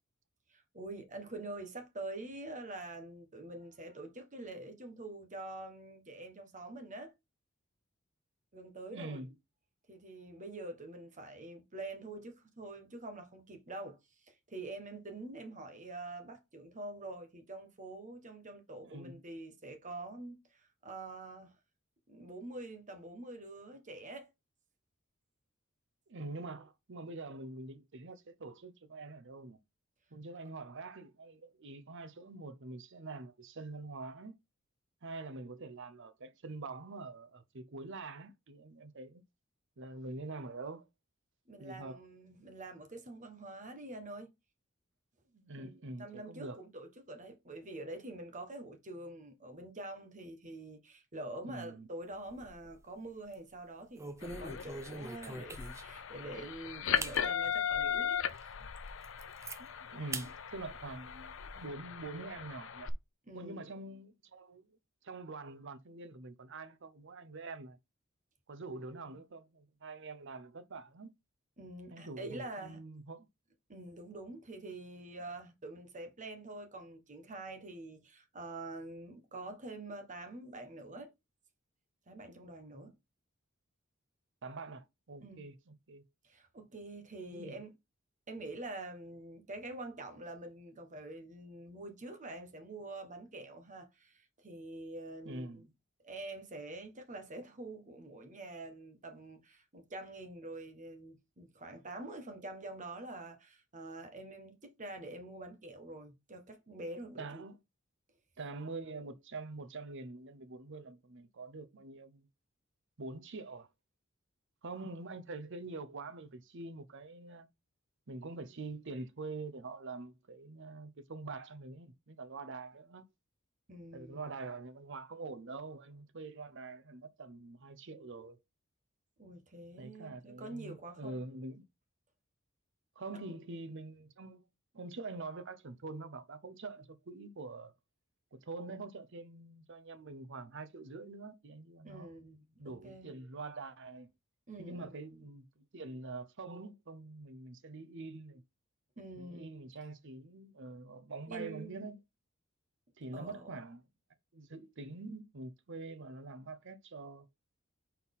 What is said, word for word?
Ui anh Khuynh ơi, sắp tới á là tụi mình sẽ tổ chức cái lễ trung thu cho trẻ em trong xóm mình á, gần tới rồi. Ừ, Thì thì bây giờ tụi mình phải plan thôi chứ thôi chứ không là không kịp đâu. Thì em em tính em hỏi ờ, bác trưởng thôn rồi, thì trong phố trong trong tổ của mình ừ, thì sẽ có uh, bốn mươi tầm bốn mươi đứa trẻ. ừ. Nhưng mà nhưng mà bây giờ mình mình định tính là sẽ tổ chức cho các em ở đâu nhỉ? Hôm trước anh hỏi bác thì các anh gợi ý có hai chỗ, một là mình sẽ làm ở cái sân văn hóa ấy. Hai là mình có thể làm ở cái sân bóng ở ở phía cuối làng ấy. Thì em em thấy là mình nên làm ở đâu mình thì làm hợp? mình làm ở cái sân văn hóa đi anh ơi. Ừ, Ừ, ừ, năm thế năm cũng trước được. cũng tổ chức ở đấy, bởi vì ở đấy thì mình có cái hội trường ở bên trong, thì thì lỡ mà Ừ. tối đó mà có mưa hay sao đó thì cũng Opening có and chỗ closing my car để keys. để để mình ở trong đó cho khỏi bị ướt ấy. Ừ. Tức là khoảng bốn bốn mươi em nhỏ nhỉ? Ừ. Ủa, nhưng mà trong trong trong đoàn đoàn thanh niên của mình còn ai nữa không? Mỗi anh với em này, có rủ đứa nào nữa không? Hai anh em làm vất vả lắm, Ừ. không rủ Ý được. là ừm, hộ- ừ, đúng đúng thì thì ờ, tụi mình sẽ plan thôi, còn triển khai thì ờ, có thêm ờ, tám bạn nữa, tám bạn trong đoàn nữa. Tám bạn à? Ok, Ừ. ok. Ok, Thế thì thì em em nghĩ là cái cái quan trọng là mình cần phải mua trước, và em sẽ mua bánh kẹo ha. Thì ờ, ừ, em sẽ chắc là sẽ thu của mỗi nhà tầm một trăm nghìn, rồi ờ, khoảng tám mươi phần trăm trong đó là ờ, em em trích ra để em mua bánh kẹo rồi cho các bé rồi bữa trưa. tám tám mươi một trăm một trăm nghìn nhân với bốn mươi là của mình có được bao nhiêu? Bốn triệu à? Không, nhưng mà anh thấy thế nhiều quá, mình phải chi một cái, mình cũng phải chi tiền thuê để họ làm cái cái phông bạt cho mình ấy, với cả loa đài nữa. Tại vì loa Ừm, đài ở nhà văn hóa không ổn đâu, anh thuê loa đài phải mất tầm hai triệu rồi. ôi thế, Đấy cả thế có cái, nhiều quá không? ừ, mình không thì thì mình trong hôm trước anh nói với bác trưởng thôn, bác bảo bác hỗ trợ cho quỹ của của thôn đấy, hỗ trợ thêm cho anh em mình khoảng hai triệu rưỡi nữa thì anh nghĩ là nó Ừm, ok. đủ cái tiền loa đài. Thế nhưng mà Ừm, cái, cái tiền ờ, phông ấy, phông mình mình sẽ đi in này, mình ừm, in mình trang trí ờ, bóng bay bóng biếc ấy, nhưng thì nó mất ở khoảng, dự tính mình thuê mà nó làm package cho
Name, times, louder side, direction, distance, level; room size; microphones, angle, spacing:
voice 1, 0.5-7.1 8.5-9.2 9.9-14.0 14.2-21.5 22.1-24.3 41.5-44.3 45.5-45.7 46.0-58.2 63.3-63.6 68.7-68.8 71.6-72.8 73.7-81.1 82.1-82.9 85.2-85.5 86.2-87.7 88.3-95.7 96.0-107.4 123.7-124.3 129.2-131.2 133.3-133.4 141.8-143.1 144.5-145.2 149.0-149.5 151.3-151.9 153.1-153.5, right 2 dB, 40° right, 1.4 m, -46 dB
voice 2, 8.9-9.3 18.8-19.2 26.1-29.6 30.1-34.3 35.0-39.2 39.8-40.8 41.6-42.0 45.3-46.6 51.4-51.9 59.6-62.9 63.3-64.8 65.0-67.8 68.5-71.1 71.9-73.3 84.4-86.0 87.3-87.6 95.2-95.7 107.2-107.6 108.4-112.3 113.0-113.7 114.6-117.5 118.1-123.0 123.9-128.4 129.8-131.6 133.0-134.4 134.7-137.7 138.3-142.1 142.6-144.1 144.6-148.4 149.1-152.0 153.0-153.8 154.3-157.3, right 3 dB, 60° right, 0.8 m, -45 dB
sound 1, 52.1-52.8 53.2-53.4 53.9-56.0 56.5-56.6 57.0-57.2 57.7-57.8 58.3-58.4 58.8-59.6 60.1-60.3 60.7-61.6, right 3 dB, 15° right, 0.6 m, -44 dB
sound 2, 54.2-62.9, left 8 dB, 65° left, 0.7 m, -38 dB
4.5 x 4.1 x 5.4 m
head